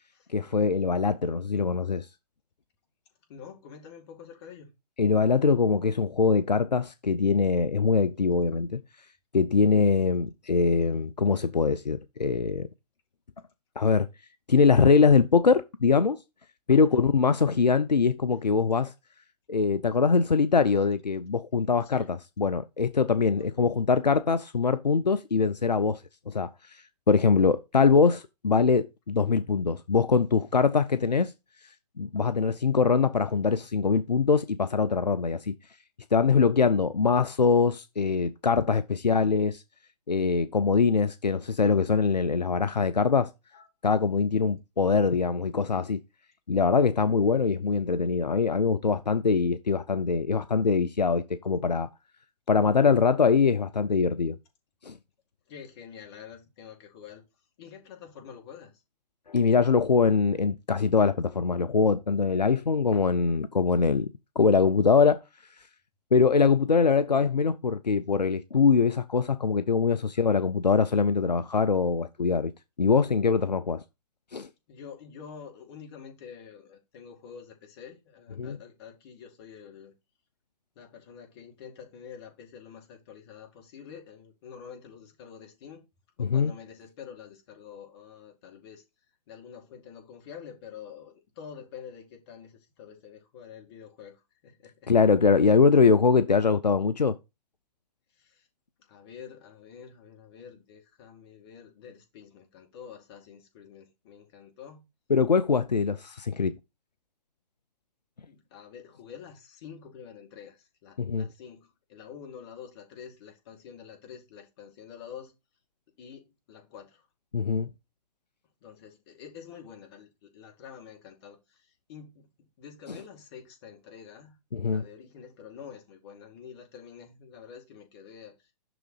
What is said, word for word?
que fue el Balatro, no sé si lo conoces. No, coméntame un poco acerca de ello. El Balatro como que es un juego de cartas que tiene, es muy adictivo obviamente, que tiene, eh, ¿cómo se puede decir? Eh, a ver, tiene las reglas del póker, digamos, pero con un mazo gigante y es como que vos vas, eh, ¿te acordás del solitario, de que vos juntabas Sí, cartas? Bueno, esto también es como juntar cartas, sumar puntos y vencer a bosses. O sea, por ejemplo, tal boss vale dos mil puntos. Vos con tus cartas que tenés vas a tener cinco rondas para juntar esos cinco mil puntos y pasar a otra ronda y así. Y se te van desbloqueando mazos, eh, cartas especiales, eh, comodines, que no sé si sabes lo que son en, el- en las barajas de cartas. Cada comodín tiene un poder, digamos, y cosas así. Y la verdad que está muy bueno y es muy entretenido. A mí, a mí me gustó bastante y estoy bastante, es bastante viciado, ¿viste? Es como para, para matar el rato ahí es bastante divertido. qué genial, la verdad tengo que jugar. ¿Y en qué plataforma lo juegas? Y mirá, yo lo juego en, en casi todas las plataformas. Lo juego tanto en el iPhone como en, como en el, como en la computadora. Pero en la computadora la verdad cada vez menos porque por el estudio y esas cosas como que tengo muy asociado a la computadora solamente a trabajar o a estudiar, ¿viste? ¿Y vos en qué plataforma jugás? Yo, yo únicamente tengo juegos de P C. A- Ujú. a- a- Aquí yo soy el- la persona que intenta tener la P C lo más actualizada posible. Eh, Normalmente los descargo de Steam o Ujú. cuando me desespero las descargo ah, tal vez de alguna fuente no confiable, pero todo depende de qué tan necesitado esté de jugar el videojuego. Claro, claro. ¿Y algún otro videojuego que te haya gustado mucho? A ver, a ver, a ver, a ver, déjame ver. Dead Space me encantó, Assassin's Creed me, me encantó. ¿Pero cuál jugaste de los Assassin's Creed? A ver, jugué las cinco primeras entregas, la, Ujú. las cinco. La uno, la dos, la tres, la expansión de la tres, la expansión de la dos y la cuatro. Ujú. Entonces, e- e- es muy buena, la, la trama me ha encantado. Y descargué la sexta entrega, la Ujú. de Orígenes, pero no es muy buena, ni la terminé. La verdad es que me quedé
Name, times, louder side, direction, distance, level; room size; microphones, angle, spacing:
voice 1, 0.3-2.1 5.0-8.8 9.3-12.7 13.8-14.1 14.5-16.2 16.7-18.9 19.5-22.0 22.4-26.0 26.3-26.5 27.1-31.3 32.0-35.5 36.1-39.6 40.1-43.3 43.8-46.0 46.5-51.9 52.5-54.4 54.8-55.0 59.3-64.1 64.4-65.2 66.1-72.5 72.8-73.8 74.3-74.5 78.4-78.6 86.2-86.5 94.9-97.2 105.1-106.5 111.0-111.3 117.3-117.7 124.5-124.8, left 5 dB, 85° left, 0.5 m, -23 dB
voice 2, 1.7-2.1 3.3-4.7 16.8-17.0 21.8-22.1 23.4-23.7 43.5-43.6 55.5-57.2 57.6-58.8 70.1-70.2 74.7-79.9 80.8-85.9 86.2-88.8 89.3-94.9 98.1-98.5 98.9-104.9 108.3-115.3 116.0-117.1 118.6-124.4 124.7-128.5, left 7 dB, 40° left, 2.2 m, -47 dB
6.1 x 3.9 x 4.7 m
figure-of-eight pair, 120°, 21 cm